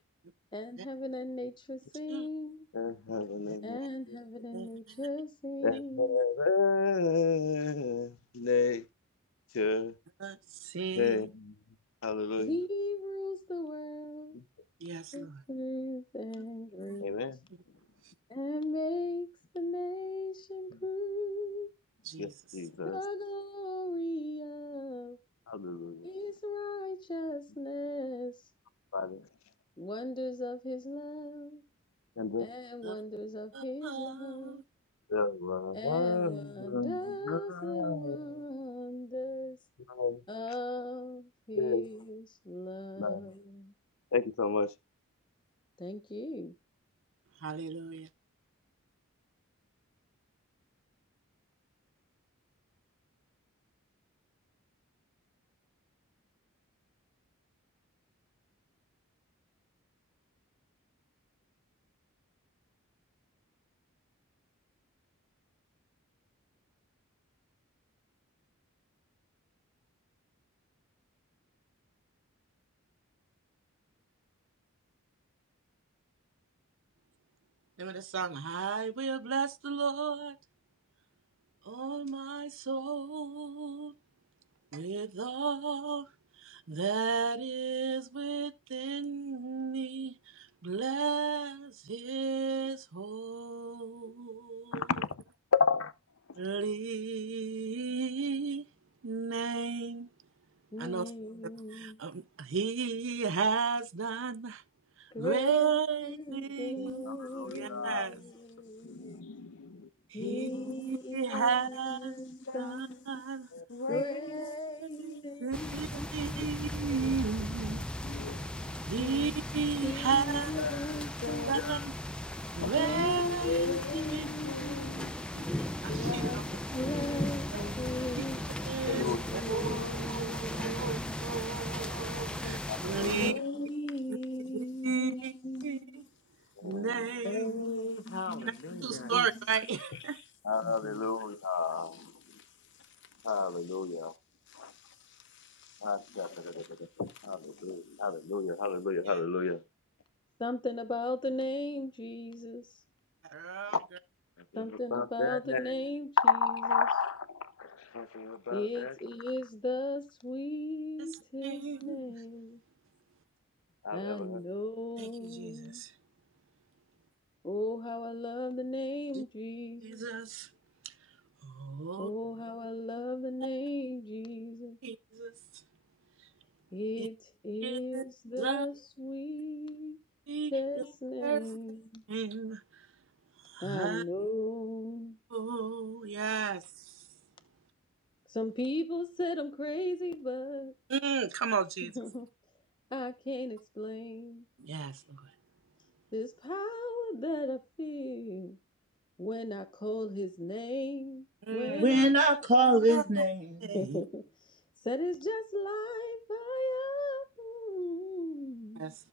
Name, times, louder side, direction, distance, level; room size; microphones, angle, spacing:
voice 1, 0.5-2.7 3.6-6.2 12.4-14.4 15.1-17.2 18.3-19.3 19.5-21.7 22.8-25.2 26.0-28.4 29.8-31.6 32.4-34.6 35.7-39.6 40.3-43.7 45.8-46.5 100.7-102.0 105.1-109.2 110.1-113.2 113.9-117.2 119.8-121.9 122.8-125.1 126.7-128.4 128.9-131.6 133.2-136.0 137.5-137.7 138.1-139.4 150.4-152.7 154.6-156.9 158.5-162.6 163.9-165.8 167.4-170.0 172.0-174.8 176.7-177.2 177.4-180.0 180.5-182.0 183.6-185.2 188.3-190.7 191.8-192.3 192.9-194.4 196.1-198.6 199.2-202.1 203.7-204.2 204.5-208.8, left 1 dB, 20° left, 0.9 m, -37 dB
voice 2, 2.7-3.8 4.1-4.2 5.6-8.8 9.5-9.9 11.0-11.5 12.0-12.6 14.3-14.4 17.0-17.4 22.2-23.0 25.5-26.1 28.9-29.3 32.2-32.5 35.1-38.4 39.9-40.2 41.6-41.9 43.0-43.2 44.1-44.7 94.0-94.1 94.7-95.2 95.5-95.9 96.3-96.4 107.0-108.1 108.8-109.9 113.5-113.6 118.0-118.9 120.6-121.1 121.7-121.8 122.6-122.7 123.3-123.9 128.9-129.2 132.7-133.4 136.6-137.1 140.4-142.1 143.2-144.1 144.5-144.7 145.8-146.6 147.0-149.6 153.7-153.8 154.5-155.8 156.2-158.9 163.8-164.4, left 4 dB, 65° left, 0.7 m, -32 dB
voice 3, 4.5-5.0 10.2-11.3 14.8-15.4 16.9-17.0 22.1-22.3 32.8-33.0 33.5-34.6 47.4-48.1 77.8-80.4 81.6-83.9 84.7-86.1 86.4-94.9 96.4-98.7 99.0-100.1 100.8-101.1 101.7-104.6 105.0-108.2 110.1-110.5 110.8-112.2 112.5-113.5 113.9-114.0 114.4-117.9 118.8-120.5 121.5-121.9 122.5-123.7 124.1-124.2 125.3-125.4 125.8-126.4 128.2-128.3 128.7-129.0 129.3-133.3 134.5-135.3 135.6-136.0 136.6-137.6 138.8-140.2 149.1-149.2 153.2-153.8 161.0-161.1 161.4-162.1 165.0-165.9 169.1-169.2 169.8-170.5 170.8-170.9 171.4-172.1 174.8-175.3 177.0-177.1 177.6-178.0 178.4-178.7 180.3-180.8 181.2-181.4 182.1-182.8 183.4-184.0 185.3-187.0 190.9-191.9 194.6-195.3 201.5-201.8 202.9-203.0 203.7-204.0 208.8-208.9, right 5 dB, 60° right, 0.6 m, -34 dB
voice 4, 107.4-108.3 110.2-110.8 111.1-111.4 112.0-112.8 113.7-114.5 115.0-115.5 116.4-117.2 119.0-119.3 119.7-121.5 122.7-123.1 123.7-125.1 125.6-128.0 128.6-128.7 128.9-129.4 129.6-130.6 132.1-132.7 133.1-134.4 137.2-139.2 139.8-140.3 140.6-141.1 141.9-143.3 144.5-146.8 147.5-147.7, left 3 dB, 50° left, 1.2 m, -42 dB
sound 1, 115.5-133.3, left 1 dB, 5° left, 0.4 m, -37 dB
voice 5, 201.7-203.8, right 1 dB, 35° right, 1.3 m, -24 dB
14.0 x 7.4 x 2.4 m
head